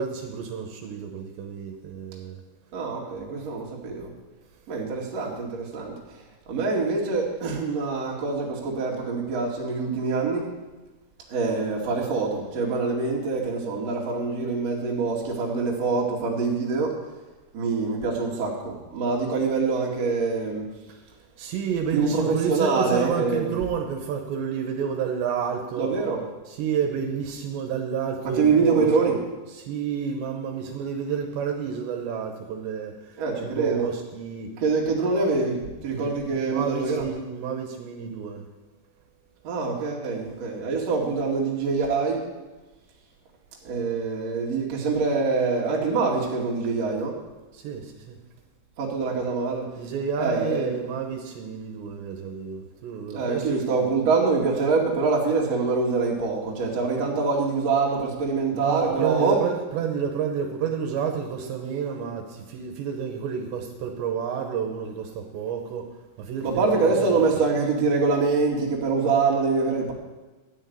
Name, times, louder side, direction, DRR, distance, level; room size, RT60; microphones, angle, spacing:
voice 1, 0.0-2.4 20.9-21.0 21.4-25.9 26.5-29.2 29.5-34.6 35.9-38.5 47.5-48.2 49.8-53.6 58.5-67.2, right 7 dB, 75° right, 2 dB, 3.1 m, -30 dB
voice 2, 2.7-4.1 4.7-10.5 11.3-17.0 17.5-20.7 21.9-23.5 25.8-26.2 28.4-29.2 33.2-33.9 34.6-37.1 39.4-42.2 43.6-47.2 48.8-49.7 50.2-50.7 53.1-59.4 66.4-69.9, right 4 dB, 45° right, -3 dB, 2.7 m, -25 dB
12.5 x 6.3 x 9.2 m, 1.2 s
omnidirectional pair, 5.3 m